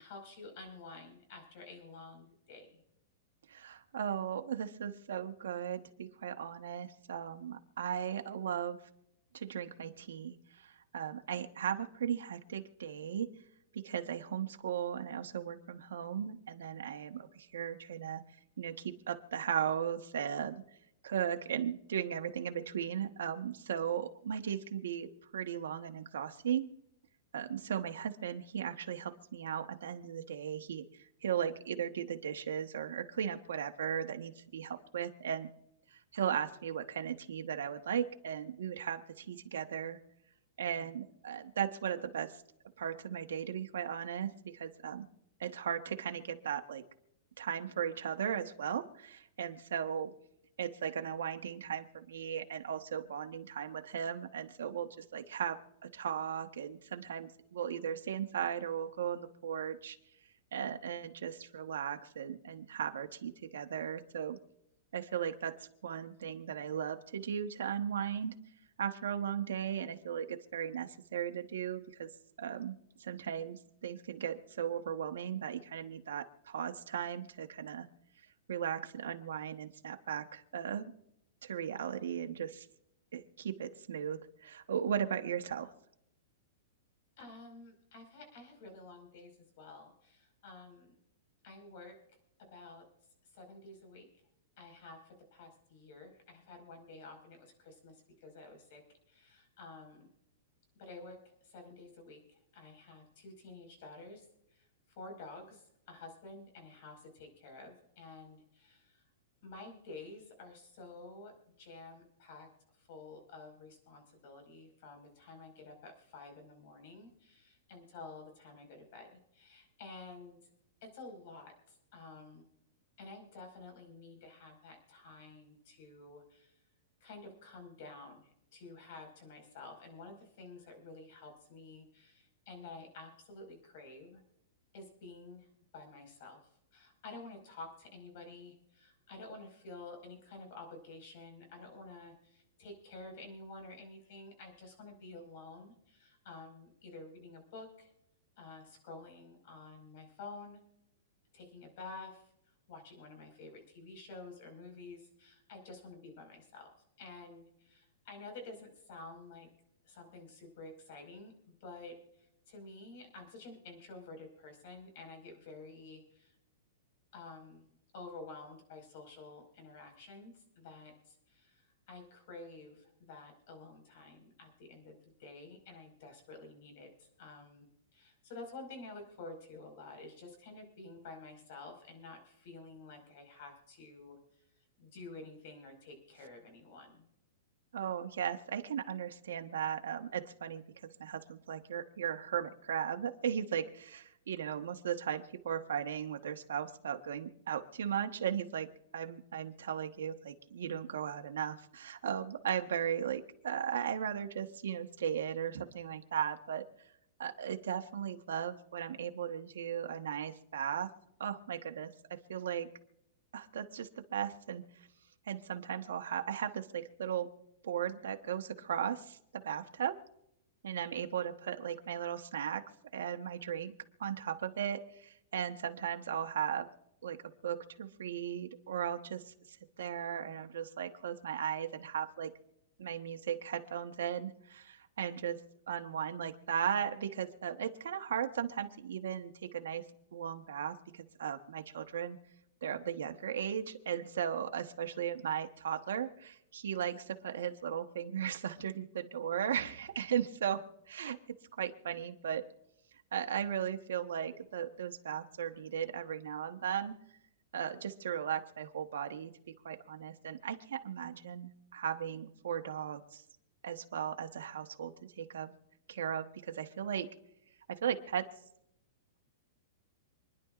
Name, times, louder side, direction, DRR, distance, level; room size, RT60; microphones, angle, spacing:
voice 1, 0.0-2.8 87.2-89.3 89.6-90.9 91.4-91.9 92.4-92.9 93.2-94.1 94.6-95.0 95.3-100.1 100.8-104.7 104.9-109.0 109.4-112.5 112.8-120.4 120.8-122.5 123.0-126.5 127.0-134.2 134.7-135.5 135.7-136.4 136.7-147.9 148.4-150.6 151.3-152.3 152.7-159.5 159.8-166.3 167.1-167.7 167.9-177.7 177.9-184.4 184.8-187.0, left 3 dB, 50° left, 4 dB, 5.0 m, -51 dB
voice 2, 3.5-8.8 9.3-13.3 13.7-18.2 18.6-20.6 21.0-26.7 27.3-35.5 35.9-40.0 40.6-42.4 42.8-45.1 45.4-46.8 47.4-50.1 50.6-60.0 60.5-64.4 64.9-68.3 68.8-72.1 72.4-77.9 78.5-80.9 81.4-82.7 83.1-85.7 187.7-198.7 198.9-206.6 207.2-210.9 211.2-212.7 213.3-214.9 215.3-217.3 217.6-220.0 220.6-222.6 222.9-223.7 224.0-226.7 227.0-232.3 232.8-235.4 235.7-239.8 240.1-242.2 242.6-251.2 251.6-252.5 253.1-256.9 257.5-259.3 259.6-263.2 263.6-265.5 265.9-267.1 267.7-268.3, right 9 dB, 90° right, 6 dB, 1.2 m, -37 dB
28.0 x 11.0 x 2.5 m, 0.79 s
supercardioid pair, 165°, 0 cm